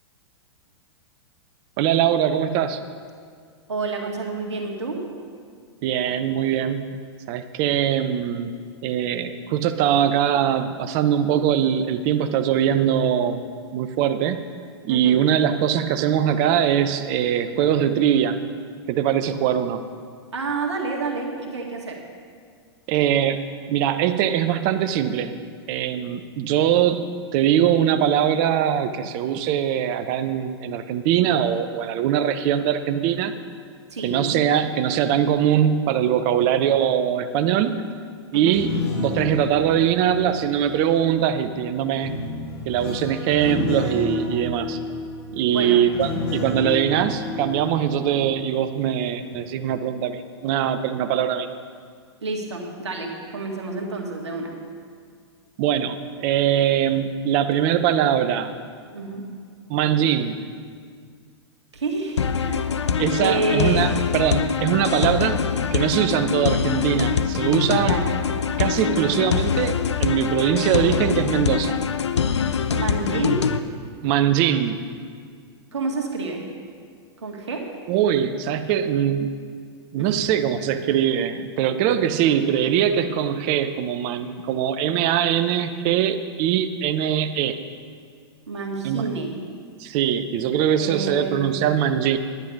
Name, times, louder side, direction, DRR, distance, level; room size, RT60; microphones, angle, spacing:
voice 1, 1.8-2.8 5.8-7.0 7.3-8.5 8.8-13.4 13.7-14.4 14.8-18.4 18.9-19.8 22.9-23.4 23.7-25.4 25.7-27.0 27.3-33.3 34.0-37.9 38.3-38.7 39.0-42.1 42.7-44.8 45.3-51.5 55.6-58.5 59.7-60.5 63.0-65.4 65.7-68.0 68.6-71.8 74.0-74.8 77.9-79.4 79.9-87.6 88.8-89.1 89.8-92.2, right 9 dB, 45° right, 10 dB, 0.7 m, -22 dB
voice 2, 3.7-5.1 14.9-15.3 20.3-22.0 33.9-34.3 38.3-38.6 45.5-46.1 52.2-54.5 58.9-59.3 61.7-62.8 63.2-63.8 67.7-68.1 68.9-69.2 72.7-73.5 75.7-76.5 77.2-77.7 80.0-80.1 88.5-89.4 90.8-91.5, right 3 dB, 80° right, 1 dB, 1.9 m, -29 dB
sound 1, 38.3-41.2 42.0-48.9 49.3-49.6, left 2 dB, 60° left, 2.6 m, -31 dB
sound 2, 62.2-73.6, left 6 dB, 85° left, 0.6 m, -23 dB
10.5 x 10.5 x 5.3 m, 2.1 s
hypercardioid pair, 105°, 14 cm